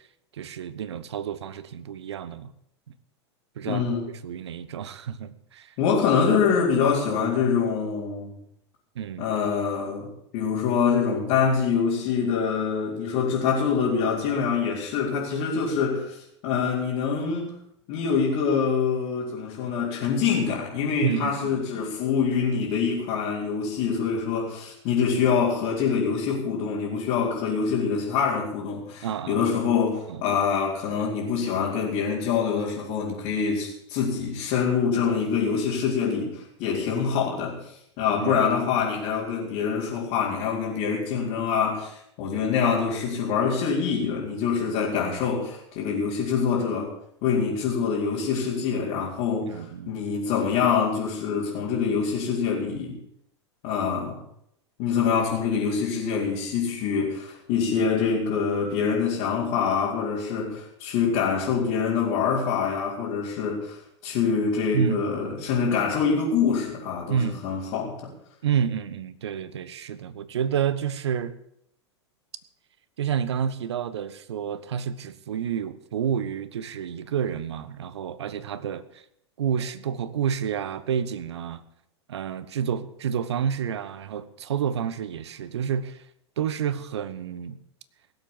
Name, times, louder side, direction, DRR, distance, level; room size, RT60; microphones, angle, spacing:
voice 1, 0.3-2.5 3.6-5.7 8.9-9.3 21.0-21.9 29.0-29.4 30.1-30.2 38.2-38.4 49.4-49.9 64.7-65.5 67.1-67.5 68.4-71.4 73.0-79.0 79.4-81.6 82.1-86.0 86.4-87.6, right 8 dB, 70° right, 15 dB, 1.0 m, -29 dB
voice 2, 3.7-4.0 5.8-8.4 9.2-17.5 17.9-46.9 47.2-53.0 53.6-54.2 54.8-68.1, left 6 dB, 50° left, -6 dB, 4.0 m, -25 dB
17.5 x 8.0 x 7.2 m, 0.74 s
figure-of-eight pair, 95°, 15 cm